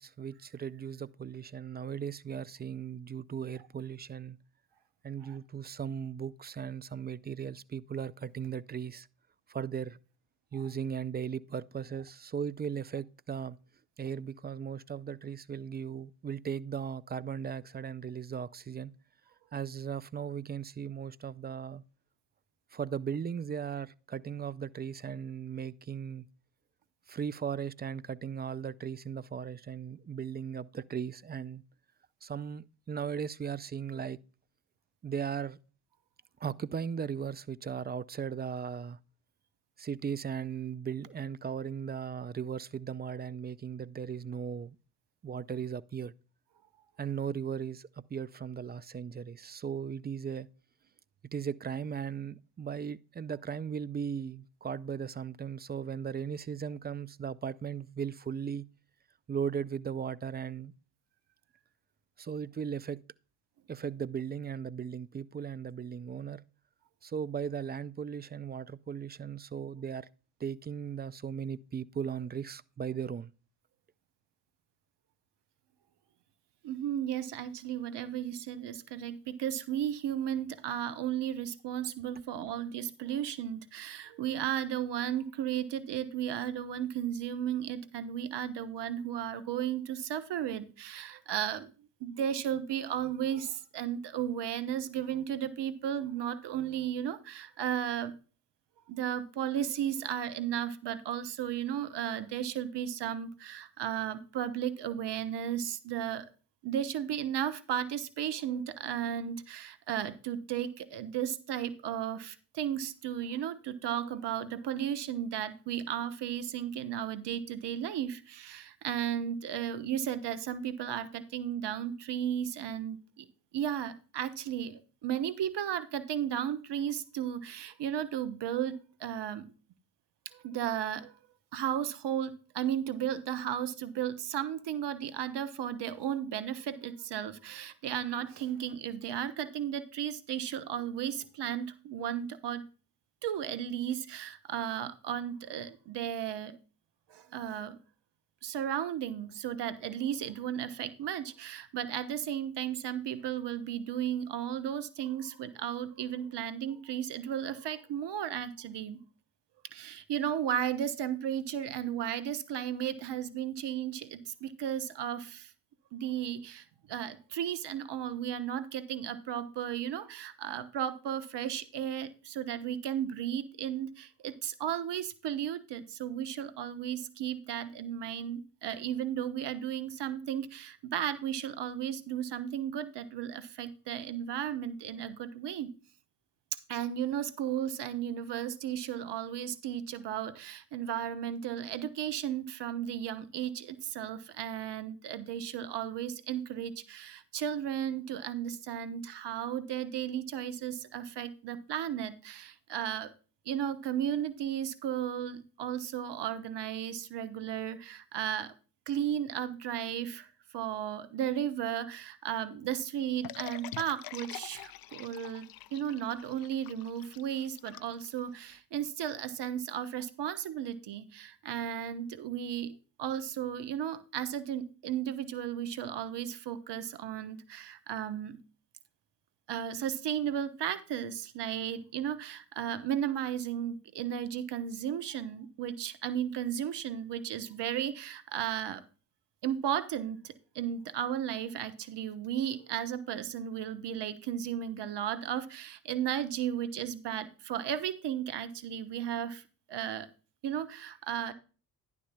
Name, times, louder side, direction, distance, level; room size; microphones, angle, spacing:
voice 1, 0.0-4.4 5.0-9.1 9.5-10.0 10.5-13.6 14.0-18.9 19.5-21.8 22.7-26.3 27.1-31.6 32.2-34.2 35.0-35.6 36.4-39.0 39.8-44.8 45.2-46.1 47.0-50.5 51.3-58.7 59.3-60.7 62.2-63.0 63.7-66.4 67.0-70.1 70.4-73.3, right 7 dB, 20° right, 0.4 m, -37 dB
voice 2, 76.6-91.7 92.0-98.1 98.9-106.3 106.6-123.3 123.5-129.5 130.2-131.2 131.5-142.6 143.2-146.6 147.1-147.8 148.4-159.0 159.7-165.5 165.9-185.7 186.7-203.1 203.4-208.5 208.9-222.7 223.0-228.4 229.5-238.8 239.4-249.4 249.7-250.1 250.4-251.3, right 10 dB, 60° right, 1.2 m, -34 dB
pouring whiskey, 213.2-218.6, left 13 dB, 50° left, 0.6 m, -45 dB
11.0 x 10.5 x 2.3 m
hypercardioid pair, 50°, 47 cm